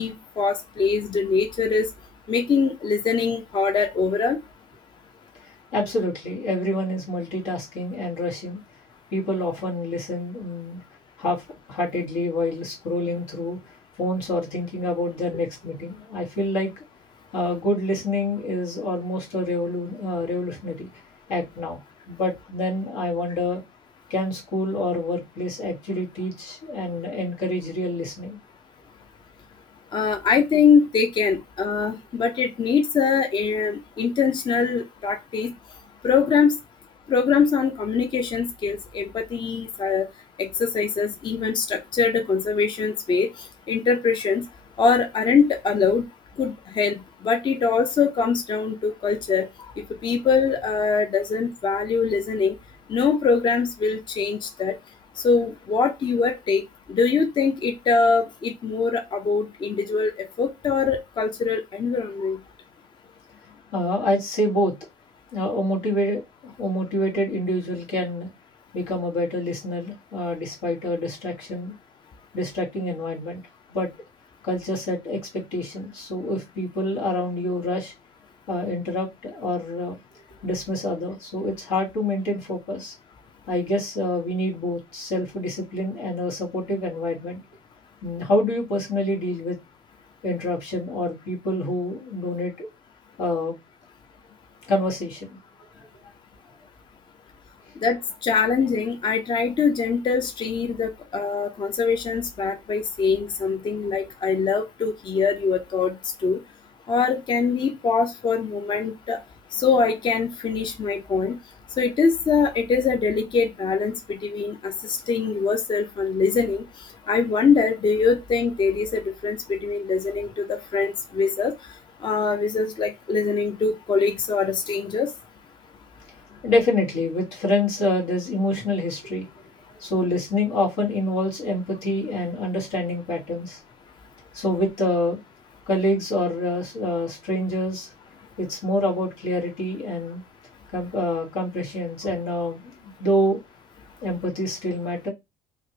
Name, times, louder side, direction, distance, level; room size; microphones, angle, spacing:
voice 1, 0.0-1.9 2.3-4.4 29.9-35.5 36.0-36.5 37.1-40.1 40.4-43.3 43.7-44.4 44.8-46.0 46.4-46.9 47.2-49.5 50.0-52.5 52.9-54.7 55.2-56.6 56.9-62.4 97.8-105.9 106.2-106.4 106.9-109.2 109.5-111.4 111.8-116.6 117.1-121.5 122.0-125.1, left 5 dB, 35° left, 0.5 m, -23 dB
voice 2, 5.7-8.6 9.1-10.8 11.2-11.4 11.7-13.6 14.0-16.7 17.3-20.9 21.3-21.8 22.1-23.6 24.1-28.4 63.7-64.7 65.3-68.3 68.7-71.7 72.3-73.4 73.7-73.9 74.4-77.9 78.5-80.0 80.4-82.9 83.5-87.4 88.0-89.6 90.2-92.7 93.2-93.5 94.7-95.4 126.4-129.3 129.8-133.6 134.3-135.2 135.7-137.9 138.4-140.2 140.7-143.4 144.0-145.1, left 1 dB, 85° left, 1.4 m, -26 dB
3.2 x 2.1 x 2.7 m
supercardioid pair, 75°, 14 cm